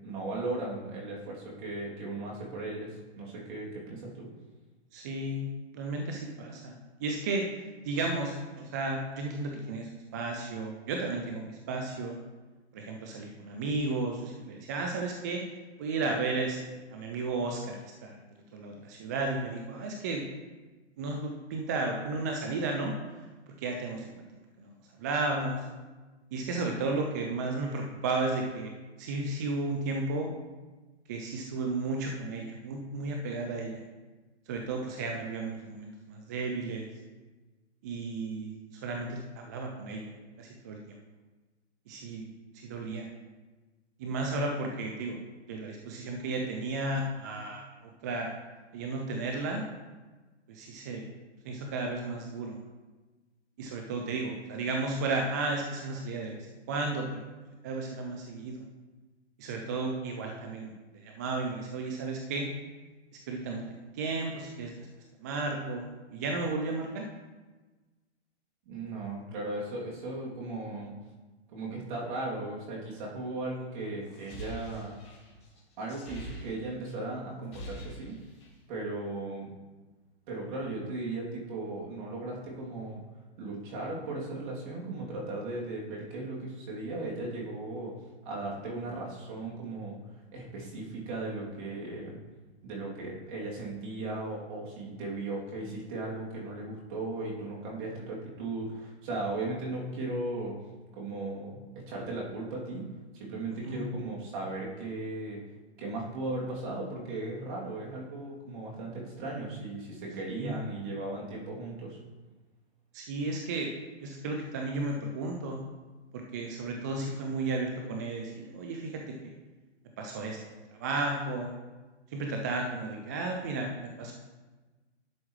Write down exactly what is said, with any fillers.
no valoran el esfuerzo que, que uno hace por ellos. No sé qué, qué piensas tú. Sí, realmente sí pasa. Y es que, digamos, o sea, yo entiendo que tiene su espacio, yo también tengo mi espacio, por ejemplo, salir con amigos, o si me decía, ah, ¿sabes qué? Voy a ir a ver este, a mi amigo Oscar, que está del otro lado de la ciudad, y me dijo, ah, es que nos pinta una salida, ¿no? Porque ya tenemos tiempo que no nos hablamos. Y es que sobre todo lo que más me preocupaba es de que sí, sí hubo un tiempo que sí estuve mucho con ella, muy, muy apegada a ella. Sobre todo pues ella me vio en los momentos más débiles y solamente hablaba con ella casi todo el tiempo. Y sí, sí dolía. Y más ahora porque, digo, de la disposición que ella tenía a otra, a yo no tenerla, pues sí se, se hizo cada vez más duro. Y sobre todo te digo, o sea, digamos fuera, ah, es que es una salida de vez en cuando, pero cada vez era más seguido. Y sobre todo, igual también le llamaba y me decía, oye, ¿sabes qué? Es que ahorita no tengo tiempo, si quieres después te marco. Y ya no me volví a marcar. No, claro, eso, eso como, como que está raro. O sea, quizás hubo algo que, que ella, algo que hizo que ella empezara a comportarse así, pero, pero claro, yo te diría tipo, no lograste como luchar por esa relación, como tratar de, de ver qué es lo que sucedía. Ella llegó a darte una razón como específica de lo que, de lo que ella sentía, o, o si te vio que hiciste algo que no le gustó y tú no cambiaste tu actitud. O sea, obviamente no quiero como echarte la culpa a ti, simplemente quiero Ujú. como saber qué, qué más pudo haber pasado, porque es raro, es algo como bastante extraño si, si se Sí. querían y llevaban tiempo juntos. Sí, es que es que lo que también yo me pregunto, porque sobre todo sí fue muy abierto con ella, decir, oye, fíjate que me pasó esto en el trabajo, siempre trataba como de, ah, mira, me pasó.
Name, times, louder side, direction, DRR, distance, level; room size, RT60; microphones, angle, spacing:
voice 1, 0.0-4.3 68.7-70.9 71.5-74.9 75.8-78.1 78.7-79.5 80.3-83.0 83.4-87.9 88.2-90.0 90.3-92.2 92.6-100.5 100.9-102.8 103.1-105.4 105.8-112.0, right 2 dB, 45° right, -3 dB, 2.9 m, -37 dB
voice 2, 4.9-5.5 5.7-7.4 7.8-12.2 12.7-15.4 15.8-17.8 18.0-18.2 18.5-20.2 21.0-22.9 23.6-24.0 24.6-24.7 25.0-25.7 26.3-28.7 29.0-30.3 31.1-33.8 34.5-36.9 37.8-38.5 38.8-40.1 40.4-41.0 41.9-42.3 42.6-43.1 44.0-45.2 45.5-47.6 48.0-48.3 48.7-49.6 50.5-51.0 51.4-52.6 53.6-57.2 57.6-58.6 59.4-60.7 61.0-62.5 63.3-63.6 63.9-64.9 65.2-65.9 66.1-67.1 103.6-103.8 110.4-110.6 112.9-113.7 114.0-115.6 116.1-119.3 120.0-120.4 120.7-121.5 122.1-124.1, right 3 dB, 15° right, 1 dB, 0.4 m, -33 dB
sound 1, 74.0-77.0 77.3-78.6, equal, 20° left, 2.4 m, -44 dB
11.0 x 6.2 x 3.2 m, 1.2 s
hypercardioid pair, 140°, 35 cm